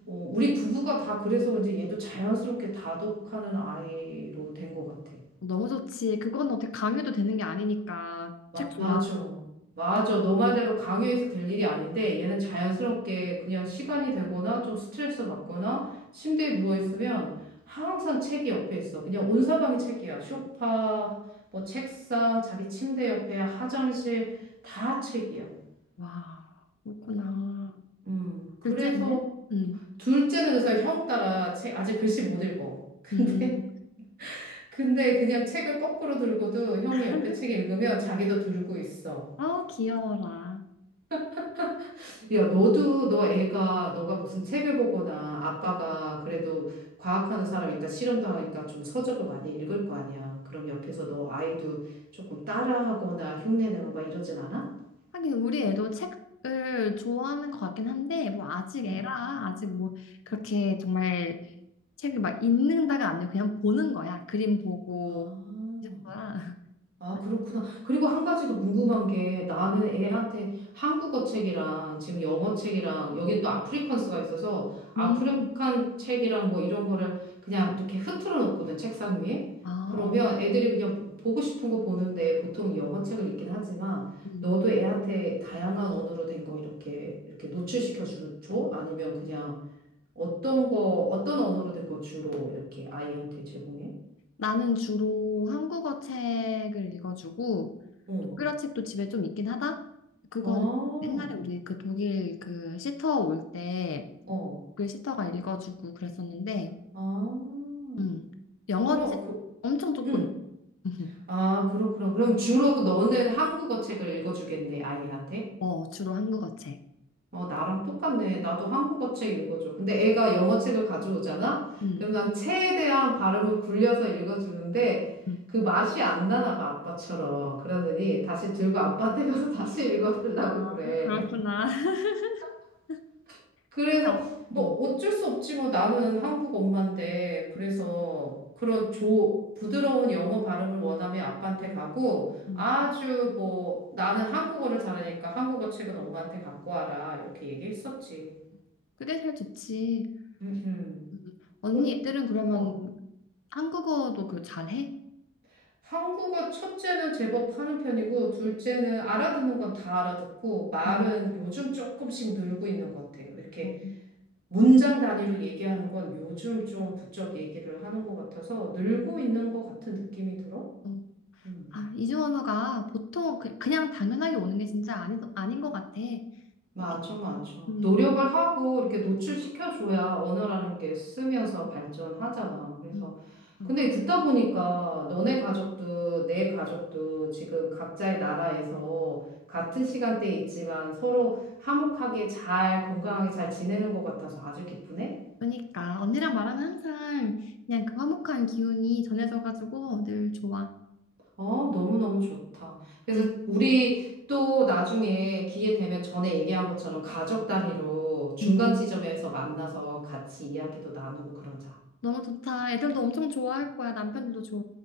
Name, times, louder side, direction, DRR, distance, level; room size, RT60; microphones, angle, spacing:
voice 1, 0.1-5.0 8.8-9.4 9.7-17.3 17.7-21.1 21.5-24.3 24.6-25.5 28.0-28.4 28.7-29.2 30.0-32.8 33.0-33.5 34.2-39.2 41.1-51.8 52.3-54.7 58.9-59.0 65.1-66.1 67.0-77.2 77.5-79.4 79.9-80.9 81.2-84.0 84.4-89.6 90.2-93.9 98.1-98.4 100.4-101.3 104.3-104.6 106.9-108.0 108.9-109.1 110.0-110.3 111.3-115.5 117.3-121.6 122.0-125.1 125.5-131.1 133.3-133.4 133.7-134.2 134.5-142.3 142.6-148.3 150.4-151.0 151.7-151.8 152.5-152.6 155.8-163.7 164.5-170.7 171.4-171.7 176.8-183.1 183.6-189.2 189.5-195.1 201.4-202.3 202.5-202.7 203.1-211.7, right 1 dB, 50° right, -3 dB, 2.1 m, -28 dB
voice 2, 5.4-9.1 26.0-26.5 26.9-27.8 28.6-29.2 29.5-29.9 33.1-33.6 36.9-37.4 39.4-40.7 55.1-56.2 56.4-61.4 62.0-65.3 65.8-66.6 69.7-69.8 75.0-75.5 79.6-80.3 84.2-84.6 94.4-97.7 98.4-99.8 100.3-100.7 101.0-104.1 104.8-106.8 108.0-108.3 108.7-109.1 109.6-110.3 110.8-111.1 115.6-116.8 121.8-122.1 125.3-125.4 127.7-128.2 130.4-132.6 132.9-133.0 133.9-134.2 134.6-134.7 142.5-142.6 149.0-150.2 151.2-151.3 151.6-153.0 153.5-154.9 160.9-161.1 163.6-163.9 170.8-171.0 171.7-176.2 177.7-178.0 182.9-183.1 183.6-183.8 195.4-200.7 203.1-203.3 208.4-208.7 212.0-214.6, left 4 dB, 85° left, 7 dB, 0.5 m, -30 dB
7.9 x 3.9 x 4.4 m, 0.82 s
head